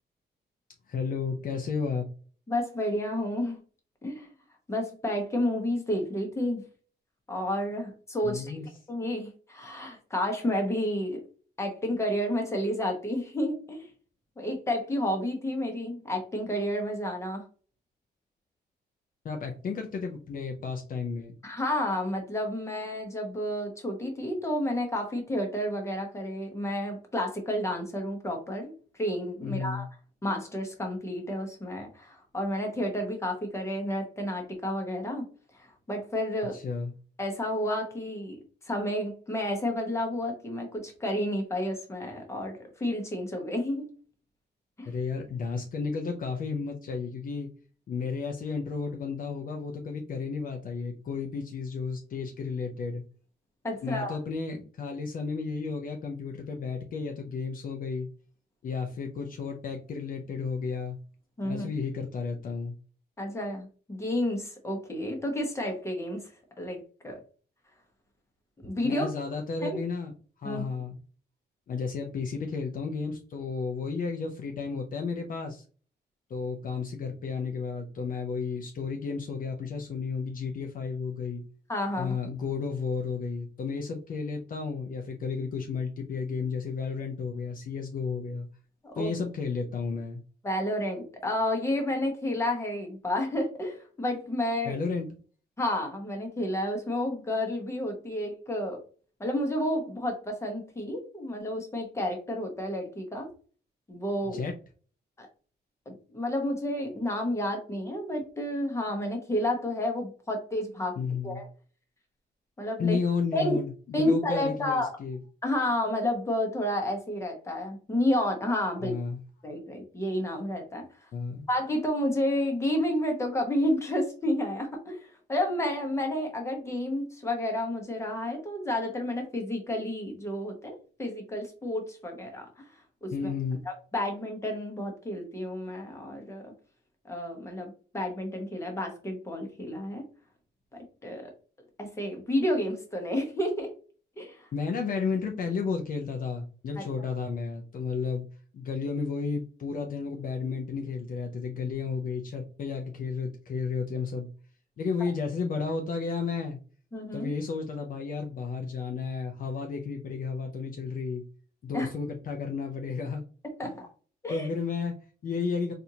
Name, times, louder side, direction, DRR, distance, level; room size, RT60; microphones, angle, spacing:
voice 1, 0.9-2.1 8.2-8.6 19.2-21.3 29.4-29.9 36.5-36.9 44.8-47.5 47.9-53.0 53.8-58.1 58.6-61.0 61.4-62.7 68.8-70.1 70.4-71.0 71.7-75.6 76.3-81.4 81.9-88.5 89.0-90.2 94.6-95.1 104.3-104.5 111.0-111.4 112.8-115.2 118.8-119.2 121.1-121.5 133.1-133.6 144.5-148.3 148.5-154.3 154.8-156.6 157.1-161.2 161.6-163.2 163.6-163.7 164.3-165.7, left 5 dB, 50° left, 3 dB, 0.5 m, -32 dB
voice 2, 2.5-3.6 4.0-4.3 4.7-6.6 7.3-11.2 11.6-13.9 14.4-17.4 21.4-29.8 30.2-35.3 35.5-36.6 37.2-38.4 38.6-43.9 44.8-44.9 53.6-54.2 61.4-61.7 63.2-66.3 66.6-67.2 68.6-69.1 69.6-69.7 70.4-70.6 81.7-82.1 88.8-89.1 90.4-94.8 95.6-98.8 99.2-103.3 103.9-104.4 105.2-105.3 105.9-111.0 111.2-111.5 112.6-113.0 113.3-113.6 113.9-115.0 115.4-119.0 119.4-121.1 121.5-132.7 133.0-133.3 133.6-136.5 137.1-140.0 140.7-141.3 141.8-143.7 144.2-144.5 146.8-146.9 155.0-155.1 156.9-157.3 161.7-161.9 163.6-163.9 164.2-164.5, left 1 dB, 15° left, 3 dB, 1.0 m, -31 dB
4.3 x 2.6 x 2.7 m, 0.39 s
wide cardioid pair, 165°, 18 cm